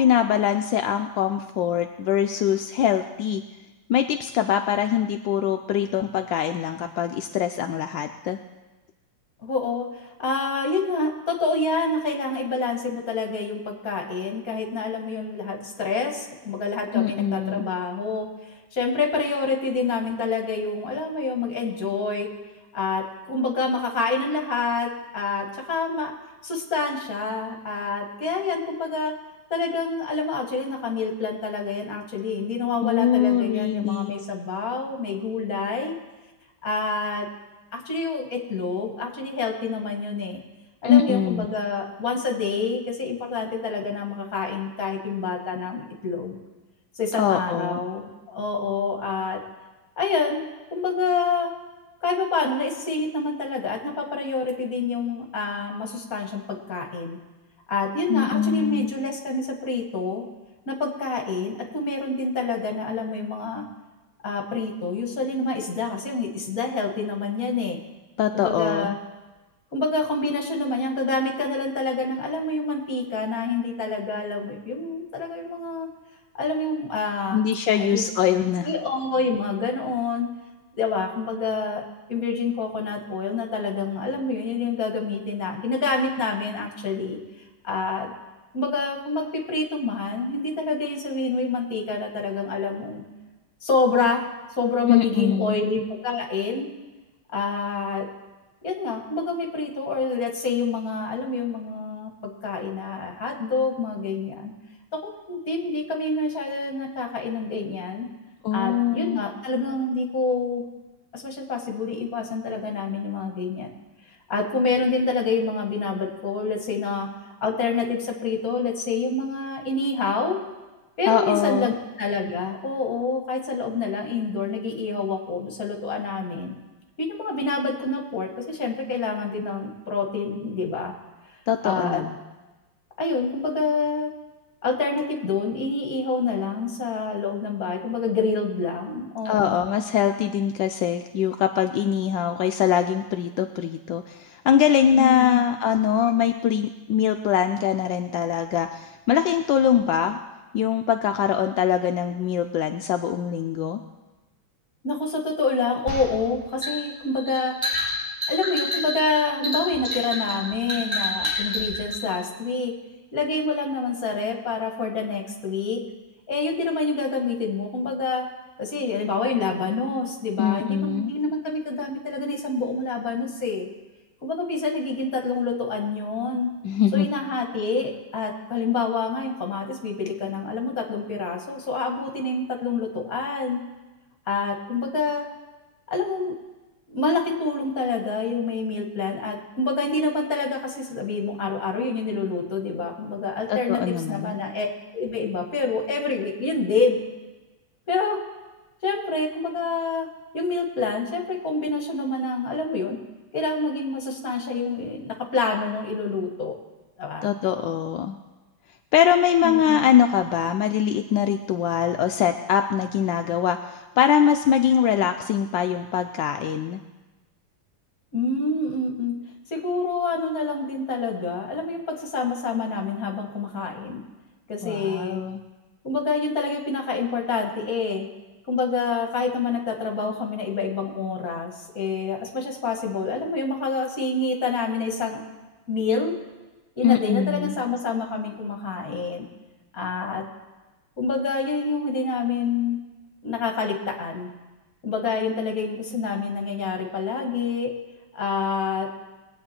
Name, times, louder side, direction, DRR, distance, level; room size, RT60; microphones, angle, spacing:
voice 1, 0.0-3.4 3.9-8.4 16.9-17.7 32.8-34.1 40.8-41.5 47.2-47.8 58.1-58.9 68.2-69.0 77.3-78.7 94.9-95.5 108.4-109.2 121.1-121.7 131.5-132.2 139.2-150.2 150.5-153.8 170.4-171.1 176.6-177.1 193.5-194.3 207.2-208.2 208.9-216.8 224.6-225.4 236.8-237.6, left 10 dB, 75° left, 6 dB, 1.1 m, -22 dB
voice 2, 9.4-22.3 22.7-26.1 26.4-29.1 29.5-36.0 36.6-37.3 37.7-40.4 40.8-46.4 47.0-49.4 50.0-50.4 50.7-51.5 52.0-57.2 57.7-60.3 60.7-63.6 64.2-67.8 68.3-69.0 69.7-75.9 76.3-77.4 77.8-78.0 78.3-80.3 80.8-87.2 87.6-88.1 88.5-93.0 93.6-94.3 94.6-96.7 97.3-98.0 98.6-104.5 105.0-108.1 108.5-110.6 111.1-113.7 114.3-117.1 117.4-120.4 121.0-121.7 122.0-126.6 127.0-130.9 131.6-132.1 133.0-134.1 134.6-139.6 145.0-145.4 154.8-157.5 158.3-162.7 163.1-165.8 166.3-168.3 168.6-173.7 174.2-176.5 176.9-183.6 184.3-185.3 185.9-186.3 186.9-194.7 194.9-197.0 197.9-198.2 198.8-200.1 200.3-203.0 203.3-206.6 207.0-207.3 209.4-209.8 218.1-219.2 219.5-224.0 224.5-225.2 225.8-228.1 228.5-235.2 235.7-236.1 236.8-239.3 239.7-240.2 241.0-242.8 243.2-244.3 244.8-247.7 248.1-248.9, left 4 dB, 45° left, 3 dB, 1.9 m, -27 dB
sound 1, 155.9-162.0, left 2 dB, 10° right, 3.5 m, -28 dB
21.0 x 8.7 x 4.3 m, 1.1 s
omnidirectional pair, 2.4 m